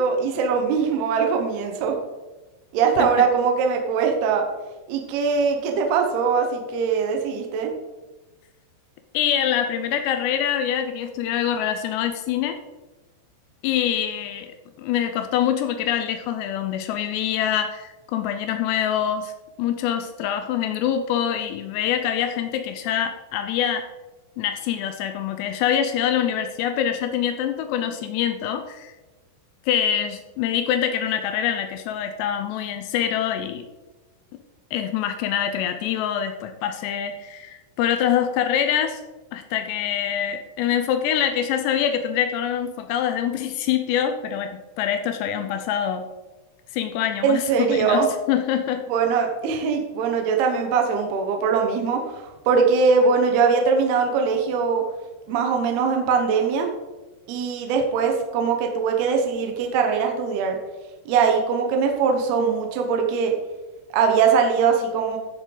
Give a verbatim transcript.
Hice lo mismo al comienzo y hasta ahora como que me cuesta. ¿Y qué, qué te pasó? Así que decidiste. Y en la primera carrera había querido estudiar algo relacionado al cine y me costó mucho porque era lejos de donde yo vivía, compañeros nuevos, muchos trabajos en grupo y veía que había gente que ya había nacido, o sea, como que ya había llegado a la universidad pero ya tenía tanto conocimiento que me di cuenta que era una carrera en la que yo estaba muy en cero y es más que nada creativo. Después pasé por otras dos carreras hasta que me enfoqué en la que ya sabía que tendría que haber enfocado desde un principio, pero bueno, para esto ya habían pasado cinco años más o menos. ¿En serio? Bueno, bueno, yo también pasé un poco por lo mismo, porque bueno, yo había terminado el colegio más o menos en pandemia y después como que tuve que decidir qué carrera estudiar y ahí como que me forzó mucho porque había salido así como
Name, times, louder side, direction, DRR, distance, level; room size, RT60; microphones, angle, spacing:
voice 1, 0.0-2.0 2.7-4.5 4.9-7.7 47.2-48.1 48.9-54.8 55.3-56.7 57.3-60.6 61.1-63.3 63.9-65.2, right 5 dB, 70° right, 3 dB, 2.5 m, -21 dB
voice 2, 9.1-12.6 13.6-14.5 14.8-19.3 19.6-23.9 24.4-28.9 29.7-33.6 34.7-39.0 39.3-46.0 46.7-48.8, left 9 dB, 90° left, 7 dB, 2.4 m, -25 dB
15.0 x 6.5 x 3.9 m, 1.1 s
omnidirectional pair, 5.8 m